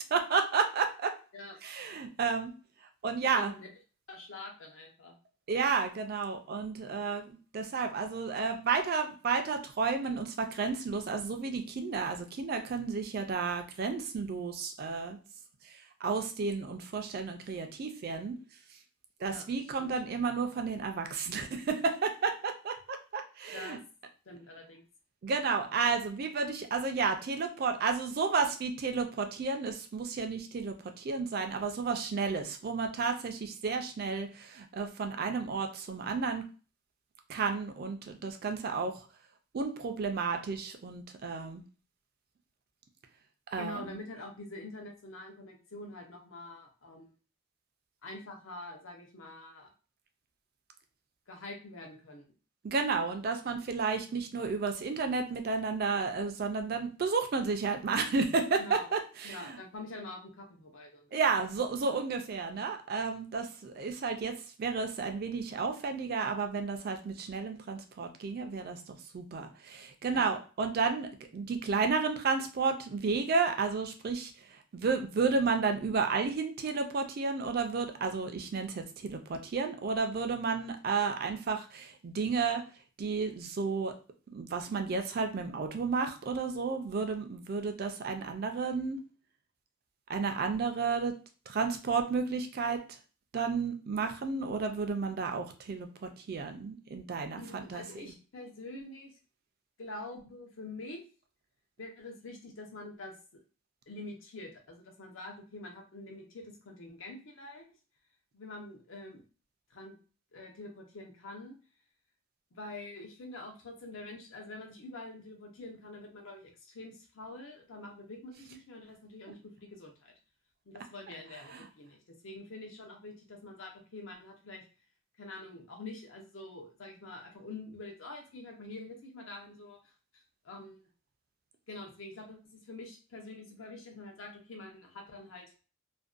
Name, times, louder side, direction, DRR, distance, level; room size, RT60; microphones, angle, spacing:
voice 1, 0.1-1.1 1.6-2.5 3.0-3.5 5.5-15.2 15.6-18.4 19.2-23.8 25.2-36.4 37.3-38.9 39.5-41.6 43.5-43.9 52.6-59.6 61.1-82.6 83.0-83.9 84.3-89.0 90.1-91.1 91.5-92.8 93.3-98.1 121.5-121.7, right 4 dB, 45° right, 6 dB, 0.3 m, -32 dB
voice 2, 3.3-3.7 4.1-5.1 19.2-19.5 19.8-19.9 23.5-23.8 24.3-24.8 43.6-47.2 48.0-49.7 51.3-52.2 58.5-58.9 59.2-61.1 70.1-70.3 97.4-99.1 99.8-101.0 101.8-103.1 103.9-107.7 108.3-109.3 109.7-110.0 110.3-111.5 112.5-120.1 120.7-124.6 125.2-129.8 130.4-130.8 131.7-135.5, left 2 dB, 65° left, 2 dB, 0.6 m, -46 dB
2.5 x 2.1 x 2.4 m, 0.36 s
head